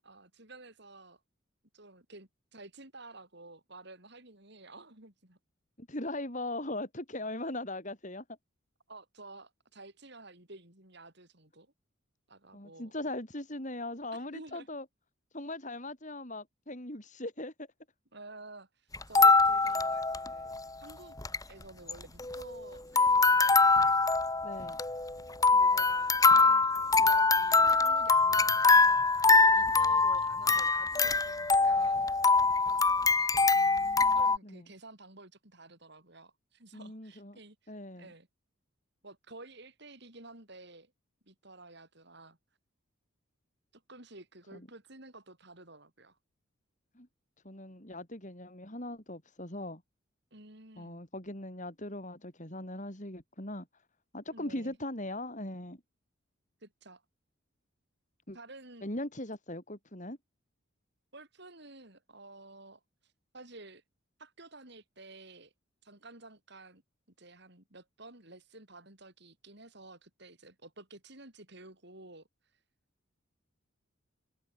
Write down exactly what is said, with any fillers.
아 주변에서 좀 괜 "잘 친다."라고 말은 하기는 해요. 그래서 드라이버 어떻게 얼마나 나가세요? 어 저 잘 치면 한 이백이십 야드 정도 어 나가고 진짜 잘 치시네요. 저 아무리 쳐도 정말 잘 맞으면 막 백육십. 아 저희 제가 그 한국에서는 원래 미터 세는 치잖아요. 네. 근데 제가 있는 지역이 한국이 아니어서 미터로 안 하고 야드로 하다 보니까 음 쪼끔 그 네. 계산 방법이 쪼끔 다르더라고요. 그래서 음 저 이 예. 예. 뭐 거의 일 대 일 이긴 한데 미터랑 야드랑 쪼끔씩 그 전 골프 치는 것도 다르더라고요. 저는 야드 개념이 하나도 없어서 음. 어 거기는 야드로 마저 계산을 하시겠구나. 아 쪼끔 네. 비슷하네요. 예. 그쵸. 음 몇 다른 년 치셨어요 골프는? 골프는 어 사실 학교 다닐 때 잠깐 잠깐 이제 한 몇 번 레슨 받은 적이 있긴 해서 그때 이제 어떻게 치는지 배우고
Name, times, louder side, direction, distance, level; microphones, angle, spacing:
voice 1, 0.0-1.2 1.7-5.4 8.9-11.7 12.3-12.9 14.1-14.7 18.1-20.5 20.8-21.2 21.5-23.9 25.5-26.6 26.9-32.0 34.0-38.3 39.0-40.9 41.3-42.4 43.7-46.2 50.3-51.0 54.3-54.8 56.6-57.0 58.3-58.9 61.1-63.8 64.2-65.5 65.8-66.8 67.2-72.3, right 2 dB, 55° right, 6.2 m, -51 dB
voice 2, 5.8-8.2 12.5-14.9 15.3-17.5 24.4-24.8 33.5-34.6 36.7-37.4 37.7-38.1 44.5-44.6 47.0-47.1 47.4-49.8 50.8-53.8 54.1-55.8 58.3-58.4 58.8-60.2, left 1 dB, 35° left, 5.5 m, -40 dB
sound 1, 18.9-20.6 20.9-21.0 21.2-21.4 21.9-22.7 23.0-34.4, left 3 dB, 15° left, 1.5 m, -24 dB
head